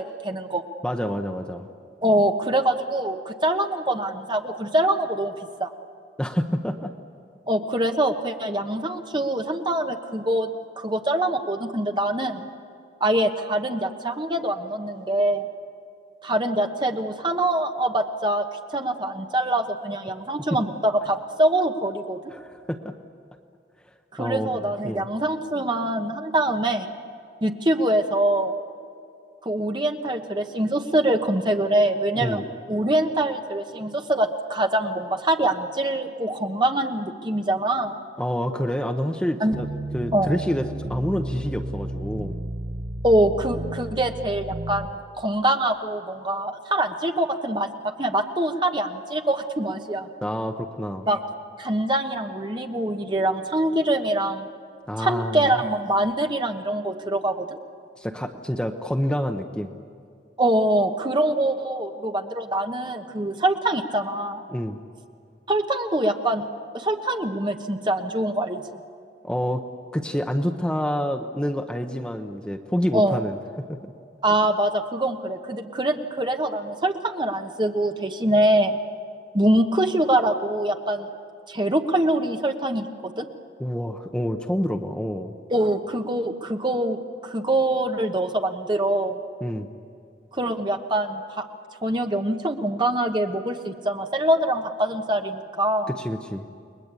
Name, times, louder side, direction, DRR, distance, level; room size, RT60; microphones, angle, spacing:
voice 1, 0.0-0.6 2.0-5.3 5.6-5.7 7.5-10.5 10.8-12.5 13.0-15.5 16.2-18.5 18.7-22.2 24.1-26.9 27.4-28.5 29.4-38.0 39.4-39.6 40.1-40.3 43.0-44.9 45.2-47.7 48.0-50.1 51.1-51.2 51.6-54.5 55.0-57.6 60.4-64.4 65.5-66.4 66.7-68.8 72.9-73.2 74.2-78.8 79.3-81.1 81.5-83.2 85.5-89.2 90.3-91.4 91.8-95.9, right 1 dB, 25° right, 5 dB, 1.2 m, -24 dB
voice 2, 0.8-1.7 6.2-6.9 20.5-20.6 22.3-22.9 24.2-24.5 24.8-25.1 32.1-32.4 38.2-39.7 39.9-42.4 50.2-51.1 54.9-55.6 58.0-59.7 64.5-64.8 69.2-69.6 69.9-73.4 73.7-73.9 83.6-85.3 89.4-89.7 96.0-96.5, equal, 5° left, 4 dB, 0.9 m, -27 dB
sound 1, 39.5-44.9, right 1 dB, 50° right, 0.9 m, -33 dB
30.0 x 21.0 x 8.3 m, 2.3 s
head